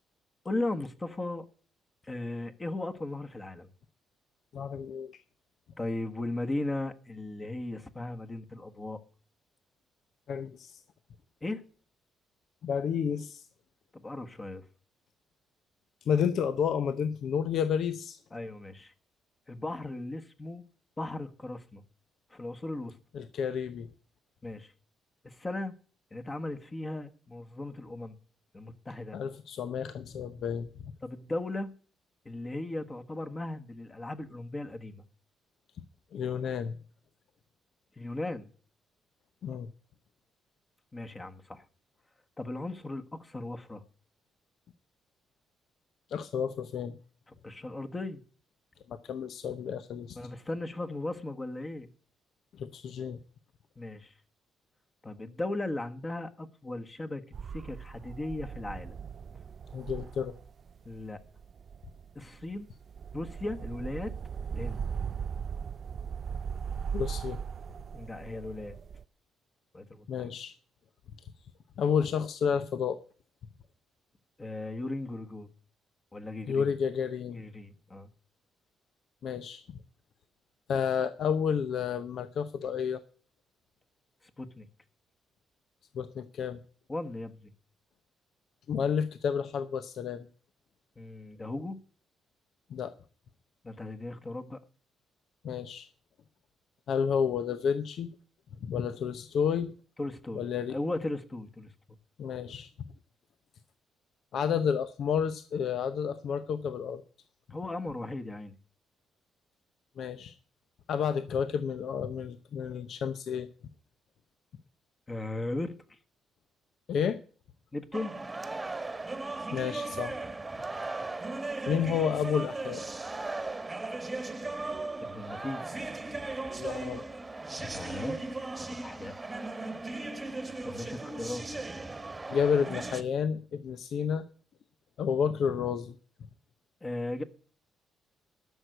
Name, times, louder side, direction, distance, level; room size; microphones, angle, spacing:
voice 1, 0.4-1.4 2.0-3.7 5.8-9.0 11.4-11.6 13.9-14.6 18.3-18.9 19.5-20.6 21.0-21.8 22.3-23.0 24.4-24.7 25.2-25.7 26.1-28.2 28.5-29.2 31.0-31.7 32.2-35.0 38.0-38.5 40.9-41.6 42.4-43.8 47.4-48.2 50.2-51.9 53.8-54.1 55.0-57.2 57.5-59.0 60.8-61.2 62.1-62.7 63.1-64.1 64.5-64.8 67.9-68.8 69.7-70.3 74.4-75.5 76.1-76.7 77.3-78.1 84.4-84.7 86.9-87.5 91.0-91.8 93.6-94.6 100.0-100.4 100.7-101.7 107.5-108.5 115.1-115.8 117.7-118.1 125.0-125.7 127.7-128.2 128.6-129.1 130.6-131.5 136.8-137.2, left 2 dB, 25° left, 1.3 m, -37 dB
voice 2, 4.5-5.2 10.3-10.8 12.6-13.4 16.1-18.2 23.1-23.9 29.1-30.7 36.1-36.8 39.4-39.7 46.1-47.0 48.9-50.2 52.6-53.2 59.7-60.4 66.9-67.4 70.1-70.5 71.8-73.0 76.5-77.4 79.2-79.8 80.7-83.0 85.9-86.6 88.7-90.3 92.7-92.9 95.4-95.9 96.9-98.1 98.6-99.7 100.3-100.8 102.2-102.7 104.3-107.0 110.0-110.3 110.9-113.5 116.9-117.2 119.5-120.1 121.7-122.9 126.6-127.1 132.3-134.3 135.0-135.9, left 7 dB, 65° left, 0.8 m, -30 dB
A post-apocalyptic Breeze, 57.3-69.0, right 7 dB, 50° right, 0.5 m, -39 dB
sound 1, 117.9-133.0, right 2 dB, 20° right, 1.2 m, -37 dB
12.5 x 6.3 x 8.0 m
cardioid pair, 90°, 0 cm